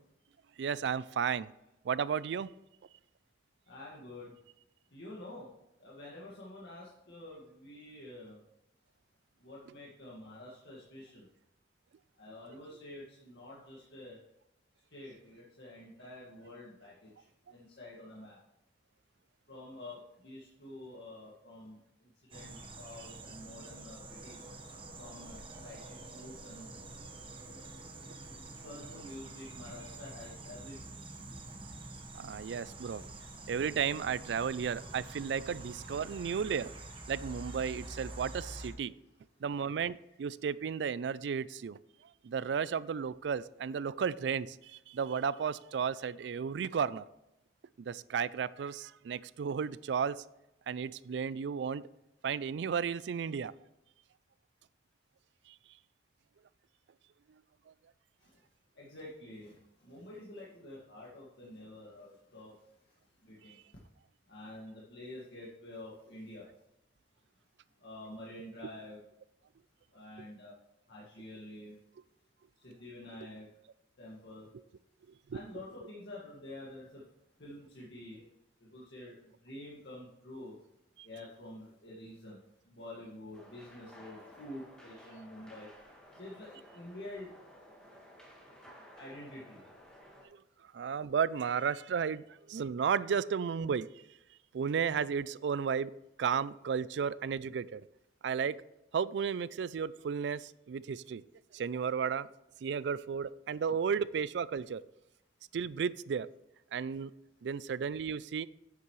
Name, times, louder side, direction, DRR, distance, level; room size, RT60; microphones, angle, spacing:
voice 1, 0.6-1.5 1.8-2.5 32.1-33.0 33.5-36.7 37.1-38.9 39.4-41.8 42.2-47.0 47.8-50.2 50.7-51.8 52.2-53.5 75.3-75.4 90.7-93.9 94.5-95.9 96.2-97.8 98.2-98.5 98.9-101.2 101.5-102.3 102.6-104.8 105.5-106.3 106.7-107.1 107.4-108.5, right 6 dB, 75° right, 18 dB, 0.3 m, -33 dB
voice 2, 3.7-4.3 4.9-5.5 5.8-8.3 9.4-11.2 12.2-14.2 14.9-16.9 17.5-18.4 19.5-20.0 20.2-21.7 22.3-24.4 25.0-25.8 26.1-26.7 28.6-30.7 58.8-59.5 59.9-62.5 63.4-63.5 64.3-66.4 67.8-69.0 69.9-70.5 70.9-71.7 72.6-73.4 74.0-74.5 75.3-76.8 77.4-78.2 78.7-79.1 79.5-80.5 81.1-82.4 82.8-85.7 86.2-86.5 86.8-87.3 89.0-89.6, left 1 dB, 70° left, -6 dB, 2.0 m, -48 dB
sound 1, 22.3-38.7, right 2 dB, 30° right, 1.2 m, -47 dB
sound 2, 83.3-90.2, equal, 5° left, 1.7 m, -55 dB
10.0 x 8.4 x 3.2 m, 0.89 s
head